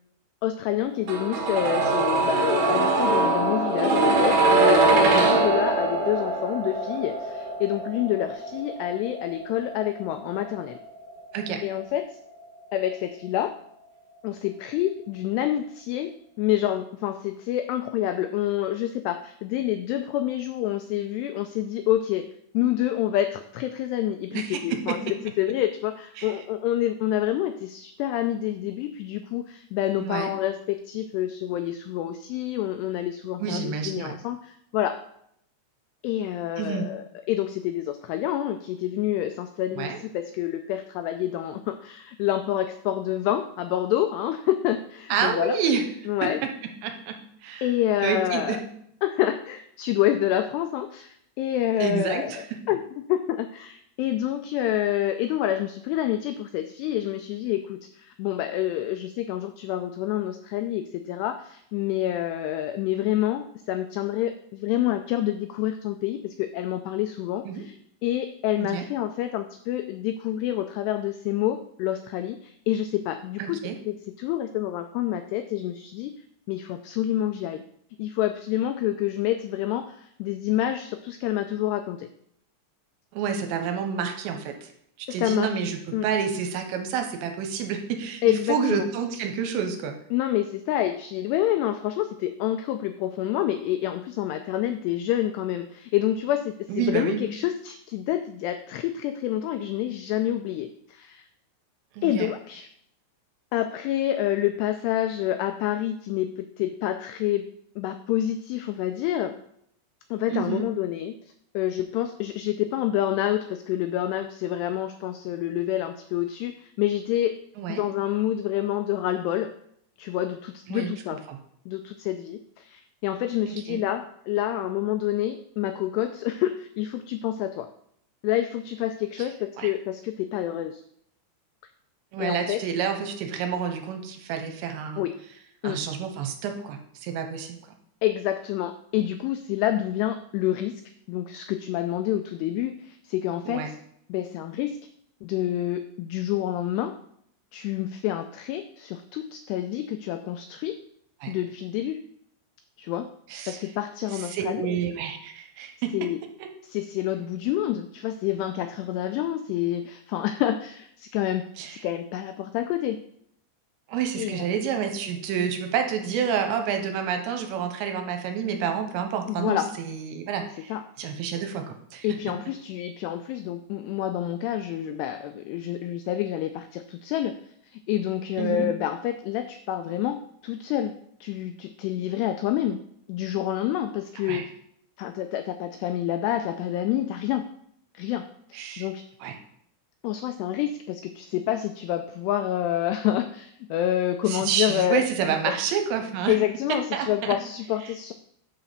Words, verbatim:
Australien qui était Miss, heu, chez bah, habité dans mon village en fait et ce couple-là avait deux enfants, deux filles et donc l'une de leurs filles allait à l'école avec moi, en maternelle et OK. en fait, avec cette fille-là, on s'est pris d'une amitié, mais genre enfin c'était incroyable. On je sais pas, dès les deux premiers jours où on s'est vus, on s'est dit: «OK, nous deux on va être très, très amis» et puis c'était enfin c'est c'était vrai, tu vois? On on on est on a vraiment été super amis dès le début, puis du coup, bah, nos parents Ouais. respectifs, heu, se voyaient souvent aussi, on on allait souvent Oui, faire du j'imagine, ciné ouais. ensemble, voilà et Mmh heu mh. et donc c'était des Australiens, hein, qui étaient venus, heu, s'installer Ouais. ici parce que le père travaillait dans l'import-export de vin à Bordeaux, hein, donc Ah voilà, oui! ouais et heu OK. sud-ouest de la France, hein et heu Exact. et donc heu et donc voilà, je me suis pris d'amitié pour cette fille et je me suis dit: «Écoute, bon, bah, heu, je sais qu'un jour tu vas retourner en Australie et cetera, mais heu, mais vraiment, ça me tiendrait vraiment à cœur de découvrir ton pays» parce qu'elle m'en parlait souvent Mmh et elle mh. m'a fait, OK. en fait, un petit peu découvrir au travers de ses mots l'Australie et je sais pas, du coup, c'est OK. c'est toujours resté dans un coin de ma tête et je me suis dit: «Mais il faut absolument que j'y aille. Il faut absolument que que je mette vraiment des images sur tout ce qu'elle m'a toujours raconté». Ouais, ça t'a vraiment marqué, en fait. Tu t'es Ça dit: «Non, m'a mais je peux pas mmh. laisser ça comme ça, c'est pas possible. Il faut que je Exactement. tente quelque chose, quoi». Non, mais c'est ça et puis ouais, ouais, non, franchement, c'était ancré au plus profond de moi, mais et et en plus en maternelle, tu es jeune quand même et donc tu vois, c'est c'est Oui, bah, vraiment quelque oui. chose qui qui date d'il y a très, très, très longtemps et que je n'ai jamais oublié et OK. donc après, heu, le passage, heu, à Paris qui n'est peut-être pas très, bah, positif, on va dire, en fait, à un Mmh moment mh. donné, heu, je pense j j'étais pas en burn-out parce que le burn-out, c'est vraiment, je pense, le level un petit peu au-dessus, mais j'étais dans Ouais. un mood vraiment de ras-le-bol, tu vois? De tout de Oui, tout je ça, comprends. de toute cette vie et en fait, je me suis dit: OK. «Là là, à un moment donné, ma cocotte, il faut que tu penses à toi. Là, il faut que tu fasses quelque chose parce Ouais. que parce que tu es pas heureuse» et Ouais, en là, tu fait t'es là, en fait, tu t'es vraiment rendu compte qu'il fallait faire un oui, un mmh. changement, enfin stop, quoi. C'est pas possible, quoi. Exactement et du coup, c'est là d'où vient le risque, donc ce que tu m'as demandé au tout début, c'est qu'en fait, Ouais. beh, c'est un risque de du jour au lendemain, tu me fais un trait sur toute ta vie que tu as construit Ouais. depuis le début, tu vois? Parce que partir en C'est Australie, ouais. c'est c'est c'est l'autre bout du monde, tu vois? C'est vingt-quatre heures d'avion, c'est enfin, c'est quand même c'est quand même pas la porte à côté Oui, c'est ce que et j'allais heu dire, ouais, tu te tu peux pas te dire, heu: «Oh bah, demain matin, je veux rentrer aller voir ma famille, mes parents», peu importe. Enfin non, Voilà, c'est voilà, c'est ça. tu y réfléchis à deux fois, quoi. Et puis en plus tu et puis en plus donc m moi dans mon cas, je je bah, heu, je je savais que j'allais partir toute seule et donc Mmh heu, mh. bah, en fait, là, tu pars vraiment toute seule. Tu tu t'es livrée à toi-même, du jour au lendemain parce que Ouais. enfin, tu as tu as tu as pas de famille là-bas, tu as pas d'amis, tu as rien, rien donc Ouais. en soi, c'est un risque parce que tu sais pas si tu vas pouvoir, heu heu, Si comment dire? tu ouais, Heu si ça va marcher, quoi, enfin. exactement, si tu vas pouvoir supporter ce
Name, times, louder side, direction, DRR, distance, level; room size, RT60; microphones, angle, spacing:
voice 1, 0.4-10.8 11.6-12.2 12.7-13.6 14.2-16.1 16.4-22.3 22.5-35.0 36.0-45.6 46.1-46.4 47.6-48.6 49.0-52.8 53.1-73.6 73.9-76.1 76.5-77.6 78.0-82.1 85.1-85.5 85.9-86.1 88.2-88.9 90.1-101.2 102.0-102.7 103.5-107.5 107.8-109.4 110.1-111.1 111.5-117.4 117.7-119.5 120.0-121.2 121.7-127.7 128.2-130.8 132.2-132.6 135.0-135.2 135.6-135.8 138.0-140.8 141.1-143.8 144.1-144.8 145.2-146.9 147.5-150.8 151.3-152.0 152.8-153.1 153.5-154.7 155.9-156.2 156.7-163.0 164.2-164.5 169.3-169.7 170.7-170.8 172.0-177.3 177.7-181.0 181.2-182.8 183.1-184.5 185.0-187.4 187.9-189.0 190.0-195.0 195.5-195.6 196.3-198.1, left 12 dB, 90° left, 8 dB, 2.3 m, -27 dB
sound 1, 1.1-12.9 13.2-13.3, right 2 dB, 60° right, 2.3 m, -23 dB
voice 2, 24.3-25.0 26.2-26.3 30.0-30.3 33.4-34.2 36.6-36.9 39.7-40.0 45.1-45.8 46.2-46.5 46.8-47.2 47.4-47.7 48.0-48.6 51.7-52.4 67.5-67.6 68.6-68.8 73.4-73.8 83.1-84.7 85.0-89.9 96.7-97.2 102.0-102.3 110.3-110.6 117.6-117.8 120.7-120.9 121.3-121.4 123.5-123.8 129.2-129.3 129.6-129.7 132.1-135.0 135.6-137.6 143.5-143.7 151.2-151.3 153.3-153.6 154.1-156.1 161.6-161.8 163.9-172.1 178.4-178.7 184.3-184.4 188.5-188.9 189.2-189.4 194.3-196.4 196.7-197.4, right 7 dB, 85° right, 5 dB, 3.0 m, -29 dB
8.0 x 4.1 x 6.6 m, 0.70 s
omnidirectional pair, 5.3 m